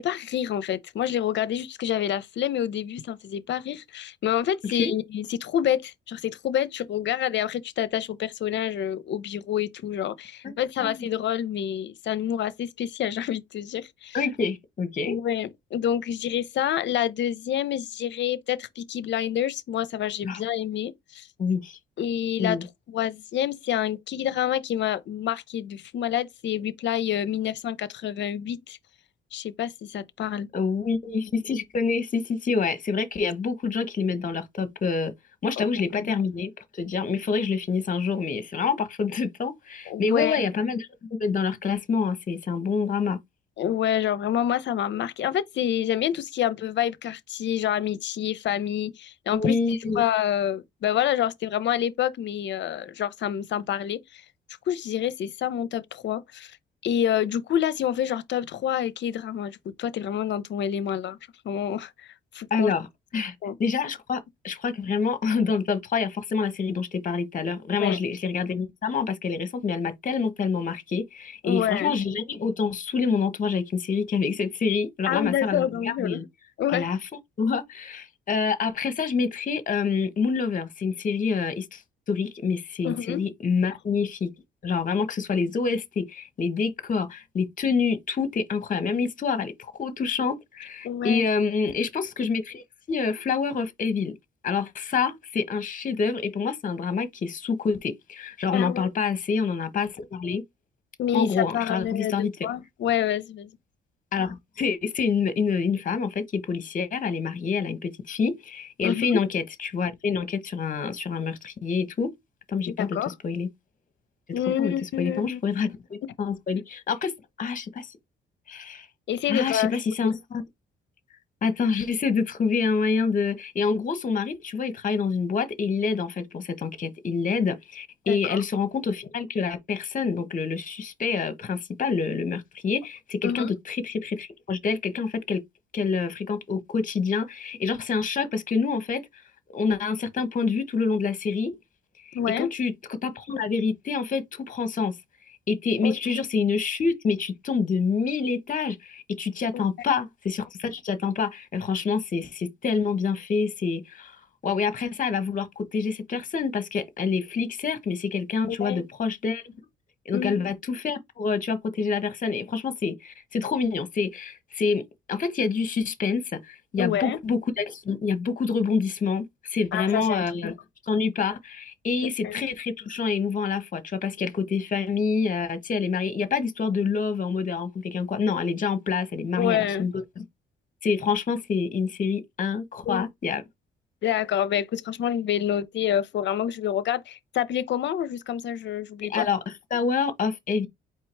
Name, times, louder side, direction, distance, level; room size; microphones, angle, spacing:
voice 1, 0.0-14.2 15.0-21.3 22.0-22.6 22.9-28.8 29.3-30.5 35.6-35.7 35.9-36.1 39.9-40.5 43.6-54.2 54.7-56.6 56.8-61.2 61.4-61.9 62.3-62.7 63.4-63.6 67.8-68.0 71.4-71.9 75.1-76.3 76.6-76.9 82.8-83.2 90.8-91.3 98.5-98.9 101.0-103.5 108.8-109.2 112.8-113.1 114.3-115.4 119.1-119.7 120.0-120.1 128.1-128.4 133.2-133.5 142.1-142.5 145.8-146.3 149.5-150.0 158.6-158.8 160.1-160.5 166.8-167.2 169.7-170.5 172.2-172.4 179.4-179.9 182.9-183.1 184.0-189.3, left 10 dB, 65° left, 0.7 m, -27 dB
voice 2, 4.6-4.9 10.4-10.5 10.8-11.1 14.1-15.2 20.2-20.4 21.4-21.8 22.4-22.7 30.5-35.1 35.4-40.9 41.2-43.2 49.3-50.0 62.5-62.9 63.1-63.3 63.6-76.2 76.7-77.0 77.4-81.8 82.1-84.3 84.6-92.6 92.9-94.1 94.4-100.4 101.1-102.3 104.1-112.1 112.5-113.0 113.2-113.5 114.6-117.1 117.4-117.9 118.5-118.9 119.3-120.4 121.4-135.4 135.7-139.0 139.5-141.6 142.1-144.9 145.5-154.2 154.4-159.4 160.0-164.8 165.1-170.6 170.9-180.2 180.8-183.4 189.0-190.7, left 5 dB, 40° left, 1.1 m, -27 dB
4.5 x 3.3 x 3.3 m
cardioid pair, 90°, 20 cm